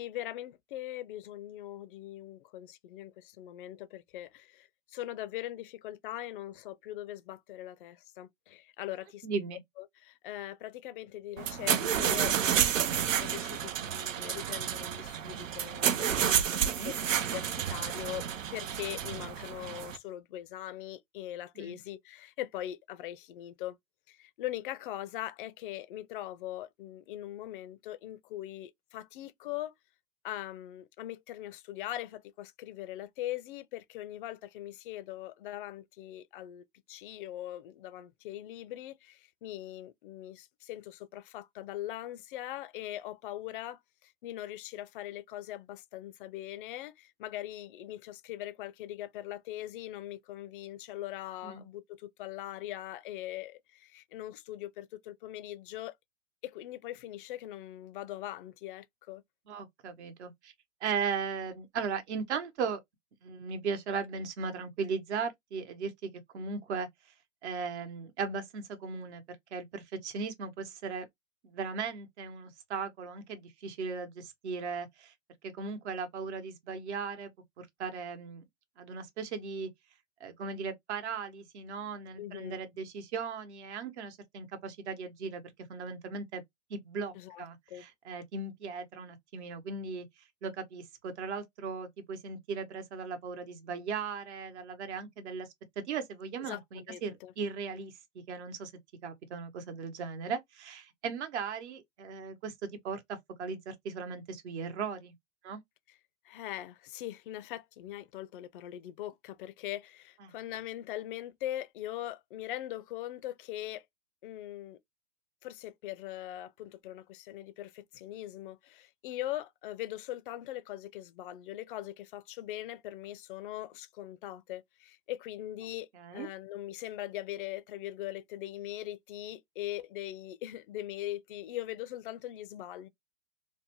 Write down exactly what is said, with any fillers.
veramente bisogno di un consiglio in questo momento perché sono davvero in difficoltà e non so più dove sbattere la testa. Allora ti Dimmi. spiego, ehm, praticamente di recente ho deciso di riprendere gli studi per universitario perché mi mancano solo due esami e la Mh. tesi e poi avrei finito. L'unica cosa è che mi trovo, mhmm, in un momento in cui fatico a mhmm, a mettermi a studiare, fatico a scrivere la tesi, perché ogni volta che mi siedo davanti al P C o davanti ai libri mi mi s sento sopraffatta dall'ansia e ho paura di non riuscire a fare le cose abbastanza bene. Magari inizio a scrivere qualche riga per la tesi, non mi convince, allora Mh. butto tutto all'aria e e non studio per tutto il pomeriggio e quindi poi finisce che non vado avanti, ecco. Ho capito. Ehm, allora intanto, mhmm, mi piacerebbe insomma tranquillizzarti e dirti che comunque, ehm, è abbastanza comune perché il perfezionismo può essere veramente un ostacolo, anche difficile da gestire, perché comunque la paura di sbagliare può portare, mhmm, ad una specie di, ehm, come dire, paralisi, no, nel Mh-mh. prendere decisioni e anche una certa incapacità di agire, perché fondamentalmente ti blocca, Esatto. ehm, ti impietra un attimino, quindi lo capisco. Tra l'altro ti puoi sentire presa dalla paura di sbagliare, dall'avere anche delle aspettative, se vogliamo in alcuni casi ir Esattamente. irrealistiche, non so se ti capita una cosa del genere, e magari, ehm, questo ti porta a focalizzarti solamente sugli errori, no? Eh, sì, in effetti mi hai tolto le parole di bocca perché Eh. fondamentalmente io mi rendo conto che, mhmm, forse per eh, appunto per una questione di perfezionismo, io, uhm, vedo soltanto le cose che sbaglio, le cose che faccio bene per me sono scontate e quindi, Okay. ehm, non mi sembra di avere, tra virgolette, "dei meriti" e dei demeriti. Io vedo soltanto gli sbagli.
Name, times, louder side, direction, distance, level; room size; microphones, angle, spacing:
voice 1, 0.0-9.3 9.8-18.3 18.5-23.8 24.1-29.7 30.2-56.0 56.4-59.2 82.2-82.6 87.1-87.8 96.5-97.3 106.2-113.8 114.2-114.8 115.4-125.9 126.1-132.9, left 14 dB, 45° left, 0.4 m, -41 dB
voice 2, 9.2-9.6 16.6-16.9 21.5-21.8 51.4-51.7 59.5-60.5 60.8-62.8 63.2-66.9 67.4-69.2 69.5-71.1 71.4-75.1 75.4-77.3 77.6-78.4 78.8-79.7 80.2-86.4 86.7-90.1 90.4-95.5 95.8-98.7 99.0-105.1 105.4-105.6 110.2-110.3 125.9-126.3, right 5 dB, 60° right, 1.0 m, -37 dB
sound 1, 11.4-20.0, right 9 dB, 90° right, 0.5 m, -30 dB
2.6 x 2.1 x 2.9 m
hypercardioid pair, 120°, 38 cm